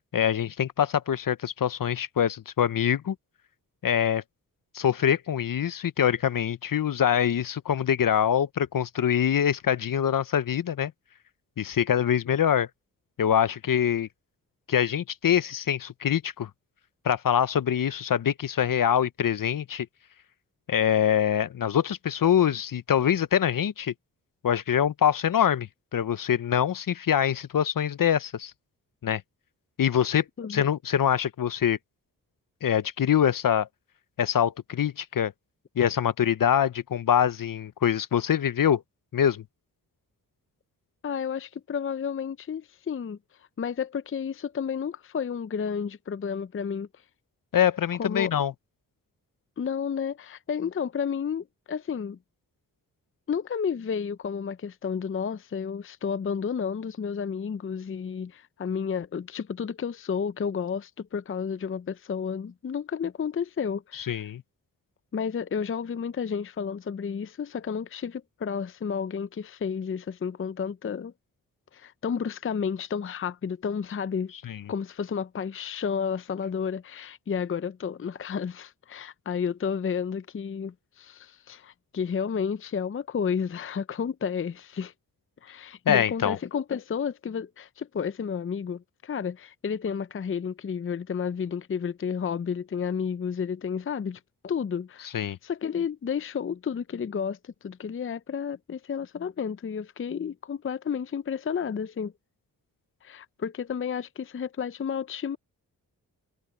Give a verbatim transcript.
É, a gente tem que passar por certas situações, tipo essa do seu amigo, é, sofrer com isso e, teoricamente, usar isso como degrau para construir a escadinha da nossa vida, né? E ser cada vez melhor. Eu acho que, que a gente ter esse senso crítico para falar sobre isso, saber que isso é real e presente é, nas outras pessoas e talvez até na gente, eu acho que já é um passo enorme para você não se enfiar em situações dessas, né? E você, você não, você não acha que você é, adquiriu essa, essa autocrítica e essa maturidade com base em coisas que você viveu mesmo? Ah, eu acho que provavelmente sim. Mas é porque isso também nunca foi um grande problema pra mim. É, pra mim também Como. não. Não, né? É, Então, pra mim, assim, nunca me veio como uma questão do, nossa, eu estou abandonando os meus amigos e a minha, tipo, tudo que eu sou, o que eu gosto por causa de uma pessoa. Nunca me aconteceu. Sim. Mas eu eu já ouvi muita gente falando sobre isso, só que eu nunca estive próximo a alguém que fez isso assim com tanta, tão bruscamente, tão rápido, tão, sabe, Sim. como se fosse uma paixão avassaladora. E agora eu tô, no caso. Aí eu tô vendo que que realmente é uma coisa, acontece. E É, então. acontece com pessoas que, vo- tipo, esse meu amigo, cara, ele tem uma carreira incrível, ele tem uma vida incrível, ele tem hobby, ele tem amigos, ele tem, sabe, tipo, tudo. Sim. Só que ele deixou tudo que ele gosta, tudo que ele é pra esse relacionamento. E eu fiquei completamente impressionada, assim. Porque também acho que isso reflete uma autoestima.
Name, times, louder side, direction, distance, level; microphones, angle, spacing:
voice 1, 0.1-3.1 3.8-4.2 4.7-10.9 11.6-12.7 13.2-14.1 14.7-16.5 17.0-19.9 20.7-23.9 24.4-28.5 29.0-29.2 29.8-30.2 30.5-31.8 32.6-33.7 34.2-35.3 35.8-38.8 39.1-39.4 47.5-48.5 63.9-64.4 74.4-74.6 85.9-86.4 95.1-95.4, left 9 dB, 55° left, 0.9 m, -24 dB
voice 2, 41.0-43.2 43.6-46.9 48.0-48.3 49.6-52.2 53.3-64.3 65.1-71.1 71.7-74.3 74.7-84.9 85.4-102.1 103.0-105.4, left 6 dB, 35° left, 0.6 m, -31 dB
supercardioid pair, 50°, 39 cm